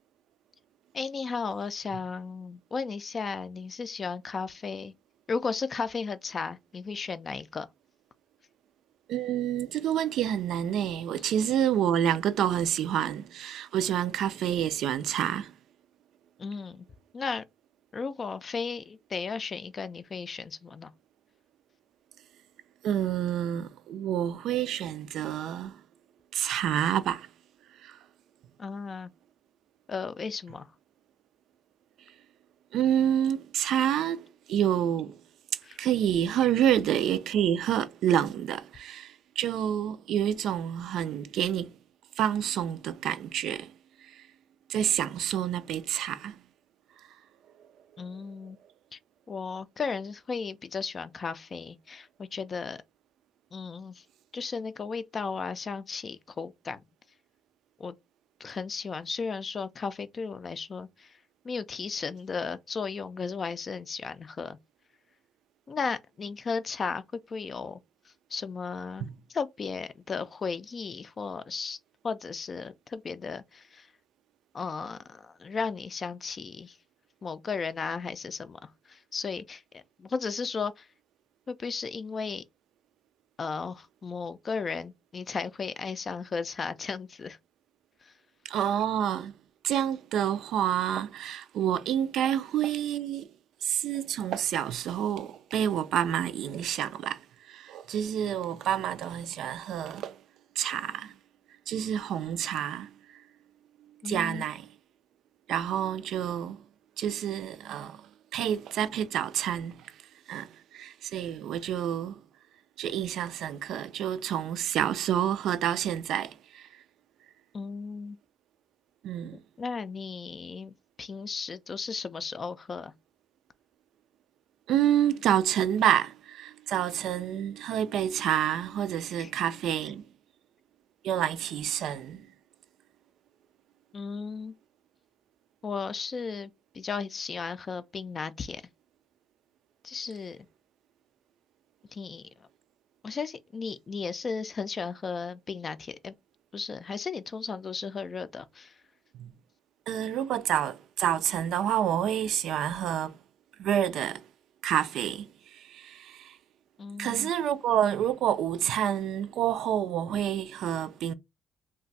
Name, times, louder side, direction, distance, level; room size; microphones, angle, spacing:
voice 1, 0.9-4.9 5.3-7.7 16.4-16.9 17.1-17.4 17.9-20.9 28.6-29.1 29.9-30.7 35.6-35.8 48.0-48.6 48.9-49.0 49.3-52.8 53.5-54.0 54.3-56.8 57.8-57.9 58.4-61.2 61.4-64.6 65.7-67.8 68.1-71.8 72.0-73.9 74.5-76.8 77.2-80.9 81.5-82.4 83.4-87.4 88.0-88.1 104.0-104.4 117.5-118.2 119.6-122.9 129.2-129.3 133.9-134.5 135.6-138.6 139.8-140.4 141.9-142.5 143.0-146.1 146.5-148.8 156.8-157.3, left 5 dB, 40° left, 0.4 m, -35 dB
voice 2, 9.1-15.5 22.8-25.8 26.3-27.3 27.8-28.0 32.7-35.2 35.8-41.7 42.2-43.7 44.0-44.2 44.7-46.4 88.4-89.3 89.6-93.3 93.6-100.2 100.6-101.1 101.7-103.2 104.0-104.7 105.5-106.6 107.0-110.0 110.3-112.2 112.8-116.7 119.0-119.4 124.7-130.1 131.0-132.3 149.2-149.3 149.9-153.2 153.6-154.2 154.6-156.4 157.0-161.1, right 10 dB, 80° right, 0.3 m, -28 dB
2.4 x 2.2 x 4.0 m
cardioid pair, 90°, 0 cm